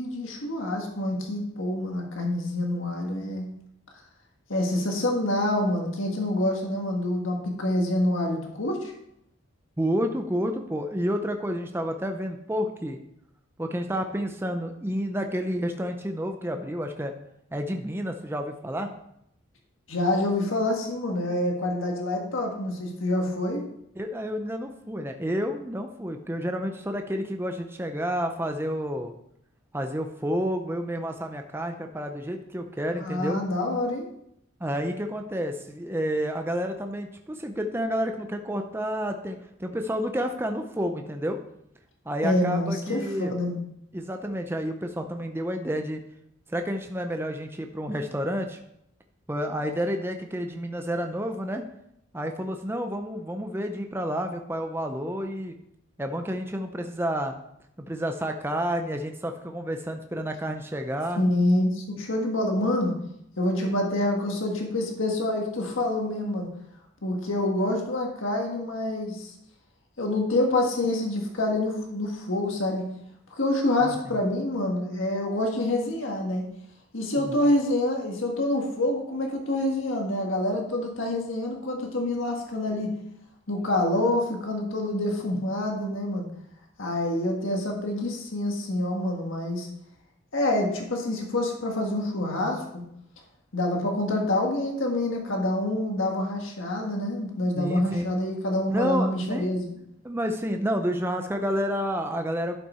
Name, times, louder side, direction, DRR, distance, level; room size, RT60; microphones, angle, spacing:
voice 1, 0.0-3.5 4.5-8.9 19.9-23.6 32.9-34.1 42.2-43.6 61.2-63.0 63.4-66.5 67.0-69.3 70.0-72.9 73.4-76.5 76.9-82.9 83.5-86.3 86.8-89.7 90.3-92.8 93.5-99.7, left 1 dB, 85° left, 1 dB, 1.7 m, -27 dB
voice 2, 9.8-13.0 13.6-17.1 17.5-18.9 24.0-29.1 29.7-33.4 34.6-41.4 42.1-43.3 43.9-46.0 46.5-48.6 49.3-51.6 52.1-55.6 56.0-57.4 57.8-61.2 73.8-74.1 77.2-77.3 97.6-98.0 98.7-99.5 100.0-102.6, equal, 10° right, 5 dB, 0.5 m, -30 dB
12.0 x 5.7 x 4.3 m, 0.75 s
head